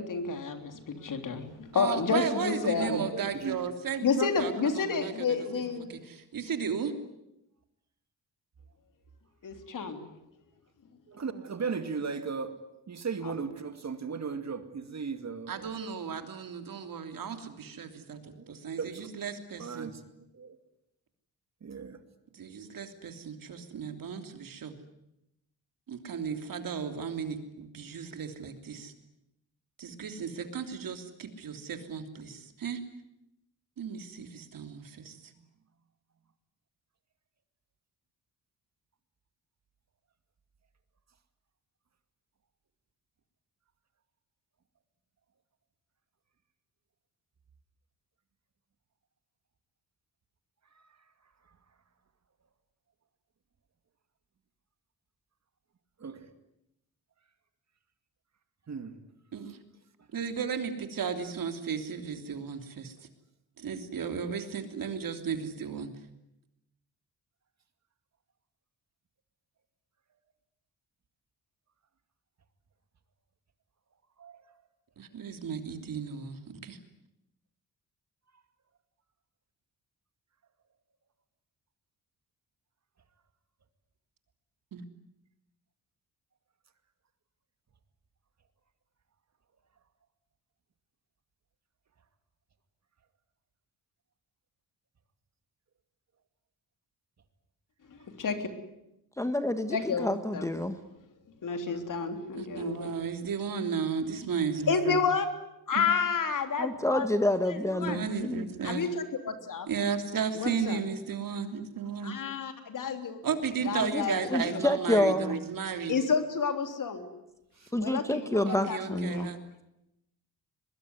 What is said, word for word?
I think I have a picture there. Uh, why, what is the name of that girl? Send you see the, you see the, the, the okay. You see the who? It's Charm. I'll be honest with you, like, uh, you say you want to drop something. What do you want to drop? Is this, uh... I don't know, I don't know, don't worry. I want to be sure if it's that Doctor Science. He's a useless person. Yeah. He's a useless person, trust me, but I want to be sure. Can the father of how many be useless like this? Disgrace himself. Can't you just keep yourself one place? Eh? Let me see if it's that one first. Okay. Hmm. Let me go. Let me picture out this one's face if it's the one first. Since you're, you're wasting, let me just know if it's the one. Where is my E D now? Okay. Hmm. Check it. Somebody did you kick out of the room? No, she's down. Yeah. Wow, it's the one now. This one is. It's the one? Ah, that's I told you that. I've done it. Have you checked your WhatsApp? Yeah, I've, I've seen him. It's the one. It's the one. Ah, that's the one. Hope he didn't tell you guys that he's not married or he's married. It's so troublesome. Would you check your back? Okay, okay.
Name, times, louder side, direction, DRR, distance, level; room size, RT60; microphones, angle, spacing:
voice 1, 0.0-3.1 4.0-5.9 9.4-10.1 13.2-13.3 98.1-98.5 99.7-100.1 100.3-100.5 101.4-102.9 104.7-105.3 105.7-107.1 107.7-108.0 108.6-109.7 110.4-110.8 112.0-113.2 113.6-114.6 114.9-115.0 115.9-117.1 117.8-119.3, left 5 dB, 60° left, 7 dB, 3.4 m, -30 dB
voice 2, 1.7-5.5 5.9-6.9 15.5-19.9 22.3-24.7 25.9-28.9 29.8-32.8 33.8-35.2 59.3-59.6 60.1-62.9 63.6-65.9 75.0-76.8 84.7-84.8 102.3-105.0 105.7-105.8 107.8-108.9 109.7-112.2 113.2-116.0 118.5-119.4, right 6 dB, 65° right, 7 dB, 3.2 m, -34 dB
voice 3, 2.6-3.6 11.1-12.5 12.9-15.7 18.4-18.5 18.8-19.0 19.6-19.9 20.4-20.6 21.6-22.0 56.0-56.2 58.7-58.9 74.2-74.4, right 5 dB, 45° right, 9 dB, 2.4 m, -36 dB
voice 4, 99.2-100.8 106.6-108.5 113.9-114.1 114.3-115.4 117.7-119.3, left 1 dB, 10° left, 9 dB, 1.2 m, -28 dB
22.5 x 22.0 x 9.7 m, 0.85 s
cardioid pair, 110°, 37 cm